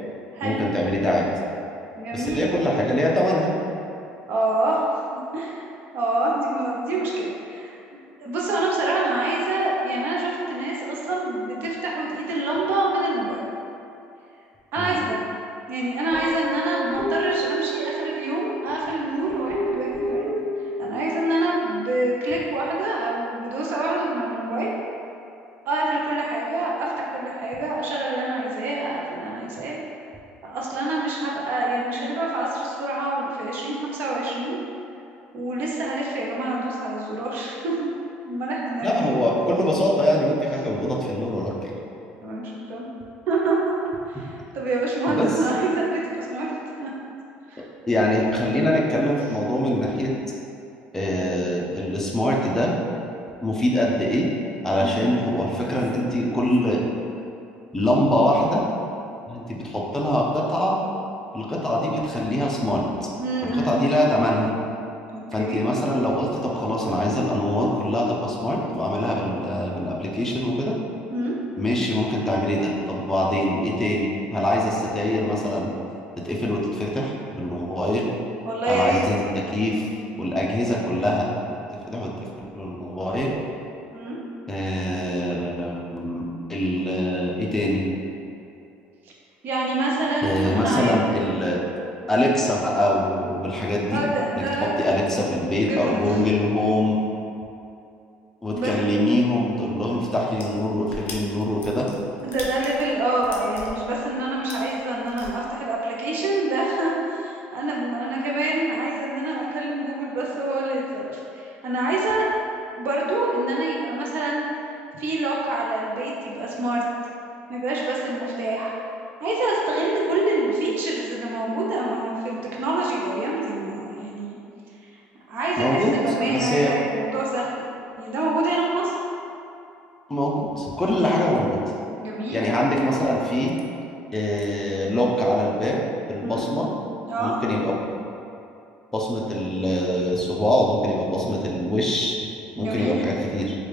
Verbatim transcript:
حلو. ممكن تعملي ده عادي، بس اللي هي جميل. كل حاجة ليها تمنها. آه. آه، دي م دي مشكلة. بُص، هو أنا بصراحة أنا عايزة يعني أنا شُفت ناس أصلًا بتفتح وتقيد اللمبة من الموبايل. أنا عايزة إمم. ده، يعني أنا عايزة إن أنا ما اضطرش أمشي آخر اليوم أقفل النور واحد، واحد، واحد. أنا عايزة إن أنا بclick واحدة أو بدوسة واحدة من على الموبايل أقفل كل حاجة، أفتح كل حاجة، أشغّل اللي أنا عايزاه، أقفل اللي أنا عايزاه. أصل أنا مش هابقى يعني مش هنبقى في عصر السرعة وفي عشرين خمسة وعشرين ولسه هالِف يا جماعة أدوس على الزرار. أُمّال إحنا لأ، هنعمل إيه؟ هو بكل بساطة يعني ممكن نخلّي الأوضة تطفي النور ونركنه. كمان شكرًا. طب يا باشمهندس أنا بس عايزة أقلِت لو سمحت. يعني خلّينا نتكلّم في الموضوع من ناحية آآ الsmart ده مفيد قد إيه، علشان هو الفكرة إن أنتِ كل لمبة واحدة أنتِ بتحُطّي لها قطعة، القطعة دي بتخلّيها smart، القطعة دي إمم. ليها تمنها. فأنتِ أوكي. مثلًا لو قُلتِ طب خلاص أنا عايزة الأنوار كلّها تبقى smart وأعملها بال بالapplication وكده، إمم. ماشي ممكن تعملي ده. طب وبعدين إيه تاني؟ هل عايزة الستاير مثلًا تتقفل وتتفتح بالموبايل؟ والله هل يا ريت. عايزة التكييف والأجهزة كلّها تتفتح وتتقفل بالموبايل؟ إمم. آمم ال إيه تاني؟ يعني مثلًا آآ أنا مثلًا عايزة ال أليكسا بقى والحاجات آه، دي، ده إنِّك ده تحطّي أليكسا في البيت أو جميل. جوجل هوم بس وتكلميهم تقولي لهم افتح لي النور واقفل لي النور وكده. ده ده level آه بقى، يعني مش بس إن أنا مش عايزة إن أنا أفتح الapplication ده أنا م أنا كمان عايزة إن أنا أكلم جوجل بس هو اللي يتصرّف. أنا عايزة برضه إن أنا يبقى مثلًا في lock على البيت يبقى smart، ما يبقاش بس المفتاح. عايزة أستغل كل الfeatures اللي موجودة م في التكنولوجي الأيام دي، ما يعني عايزة أحس موجود، بس هي بأمانة والموضوع سهل. يعني ده موجود هنا في مصر؟ موجود، كل حاجة موجودة. جميل. يعني عندِك مثلًا في آآ lock على الباب إمم. بالبصمة، آه. ممكن يبقى بصمة ال الصباع وممكن يبقى بصمة الوِش، ممكن يبقى جميل. بحاجات كتير.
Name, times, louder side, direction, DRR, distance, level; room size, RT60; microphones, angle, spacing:
voice 1, 0.4-1.2 2.1-3.5 14.8-15.0 38.8-41.7 45.1-45.3 47.9-50.1 50.9-52.7 53.4-54.3 54.6-56.8 57.7-58.6 59.3-60.8 61.3-63.1 63.4-64.5 65.3-70.8 71.6-75.7 76.2-78.1 78.7-79.9 80.2-81.3 81.9-82.1 82.5-83.3 84.5-86.2 86.5-87.8 90.2-91.6 92.1-94.0 94.4-97.0 98.4-101.9 125.6-126.0 126.3-126.7 130.1-131.6 132.3-133.5 134.1-135.8 136.1-136.7 137.2-137.8 138.9-142.2 142.6-143.5, left 1 dB, 10° left, -3 dB, 0.5 m, -23 dB
voice 2, 2.0-2.4 4.3-5.6 5.9-7.8 8.2-13.4 14.7-15.2 15.7-20.4 20.8-24.7 25.7-29.8 30.4-34.6 35.3-37.9 38.3-39.1 42.2-42.9 43.3-43.6 43.8-46.5 46.8-46.9 47.5-47.6 54.8-55.0 63.2-63.7 65.1-65.6 71.1-71.3 78.4-79.0 83.9-84.2 89.4-90.9 92.0-92.1 93.9-94.9 95.5-96.2 98.5-98.8 102.2-112.3 112.8-114.5 115.0-116.8 117.5-118.7 119.2-124.4 125.3-127.7 128.0-128.9 132.0-132.5 136.2-136.4 137.1-137.3 142.6-143.0, right 2 dB, 60° right, -3 dB, 0.6 m, -26 dB
Guitar, 16.1-18.6 19.3-21.2, equal, 35° right, 0.9 m, -29 dB
sound 1, 100.3-105.3, left 3 dB, 60° left, 0.5 m, -39 dB
3.3 x 2.3 x 3.2 m, 2.7 s
cardioid pair, 125°, 4 cm